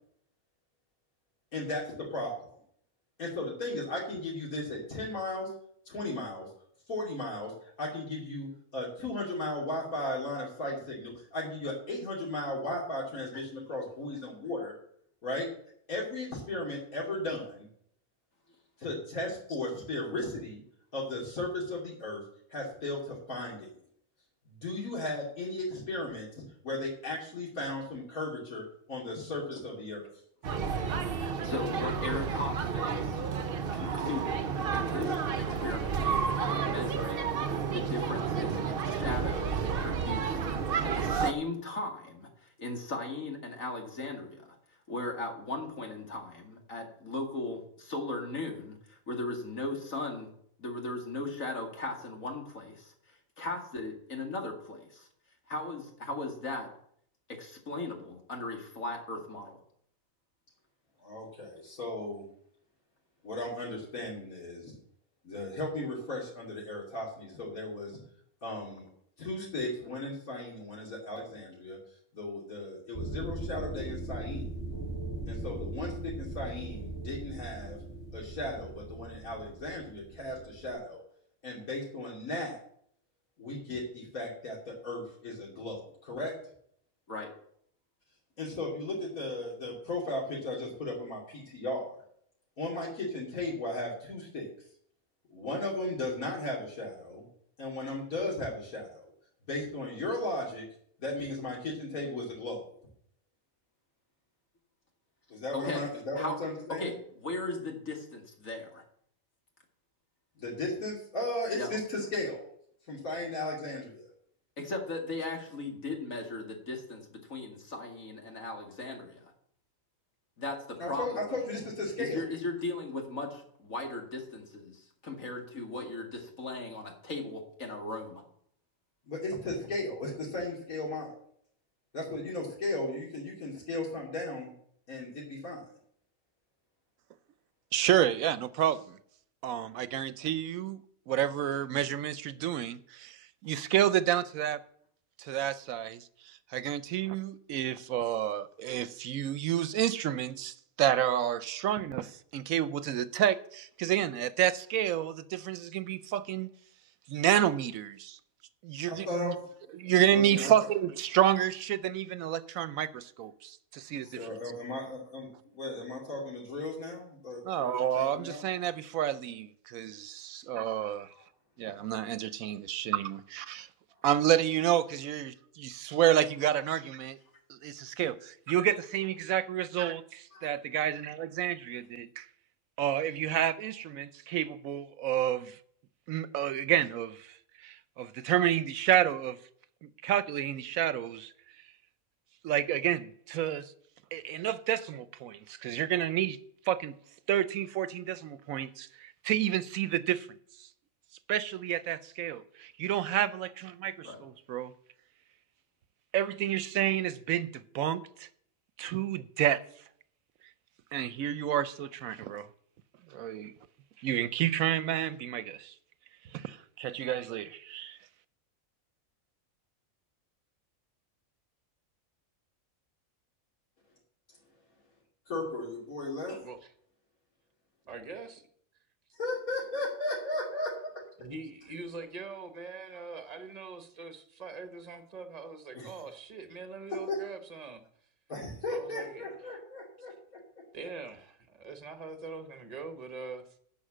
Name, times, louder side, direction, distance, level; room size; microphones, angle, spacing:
voice 1, 1.5-2.6 3.2-5.5 5.8-6.5 6.9-7.5 7.8-14.7 15.2-15.5 15.9-17.7 18.8-20.6 20.9-22.2 22.5-23.7 24.5-30.0 61.0-62.3 63.2-64.8 65.2-68.0 68.4-68.9 69.2-71.8 72.1-74.5 75.3-77.8 78.1-81.0 81.4-82.6 83.4-86.3 88.4-92.0 92.6-94.5 95.3-97.2 97.6-99.0 99.5-100.6 101.0-102.6 105.3-106.9 110.4-112.4 112.9-114.1 120.8-122.2 129.1-131.2 131.9-134.5 134.9-135.6 159.0-159.5 159.8-160.5 164.0-168.4 171.1-171.2 171.7-171.9 180.3-180.5 181.7-181.8 225.3-226.4 229.1-231.0 235.7-235.9 236.9-237.2 238.3-240.4 240.8-240.9, left 2 dB, 90° left, 3.3 m, -36 dB
sound 1, 30.4-41.3, right 6 dB, 50° right, 0.8 m, -31 dB
voice 2, 31.4-33.2 33.7-34.4 34.7-35.2 35.5-37.3 37.7-40.4 40.8-42.3 42.6-44.6 44.9-50.3 50.6-55.1 55.5-56.7 57.4-59.6 87.1-87.3 105.5-105.9 106.1-106.4 106.7-108.8 111.5-111.7 114.6-119.3 120.4-121.3 122.0-128.2 204.0-204.2, left 2 dB, 70° left, 2.7 m, -37 dB
sound 2, 72.9-80.7, right 2 dB, 20° left, 3.2 m, -39 dB
voice 3, 137.7-139.0 139.4-140.8 141.1-143.2 143.4-144.6 145.2-146.0 146.5-156.5 157.1-158.2 158.6-159.3 159.8-164.3 167.4-171.1 171.6-173.7 174.0-177.2 177.5-182.3 182.8-185.6 186.1-187.3 187.6-189.4 189.8-191.3 192.4-193.6 194.1-196.4 196.7-196.9 197.3-200.3 201.3-204.7 206.1-208.3 208.8-209.6 210.9-212.5 213.1-213.5 214.0-215.7 216.3-218.0, right 11 dB, 75° right, 1.0 m, -29 dB
voice 4, 227.8-228.5 231.2-237.8 238.7-239.6 240.0-240.1 240.7-243.6, right 4 dB, 30° right, 1.1 m, -43 dB
11.5 x 5.7 x 7.4 m
omnidirectional pair, 1.5 m